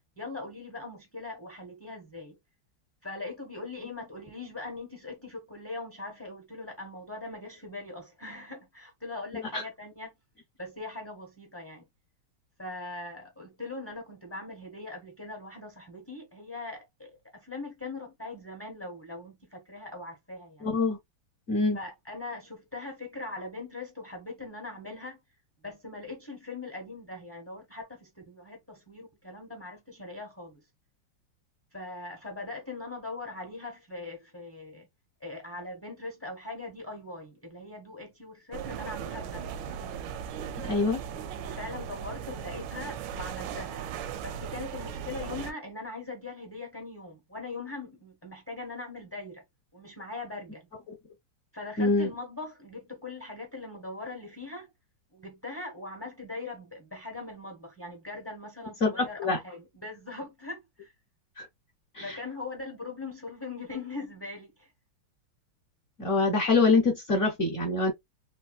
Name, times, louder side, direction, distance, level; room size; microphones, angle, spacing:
voice 1, 0.2-2.4 3.0-10.1 10.6-11.9 12.6-20.7 21.7-25.2 25.6-30.6 31.7-34.9 35.2-39.7 41.4-43.8 44.2-49.4 49.7-50.7 51.5-54.7 55.1-60.9 62.0-64.7, left 3 dB, 20° left, 0.3 m, -41 dB
voice 2, 20.6-21.0 21.5-21.8 40.6-41.0 51.8-52.1 58.8-59.4 61.4-61.5 61.9-62.2 66.0-67.9, left 3 dB, 55° left, 0.8 m, -25 dB
sound 1, 38.5-45.5, right 8 dB, 80° right, 1.0 m, -37 dB
4.1 x 2.2 x 2.3 m
omnidirectional pair, 2.4 m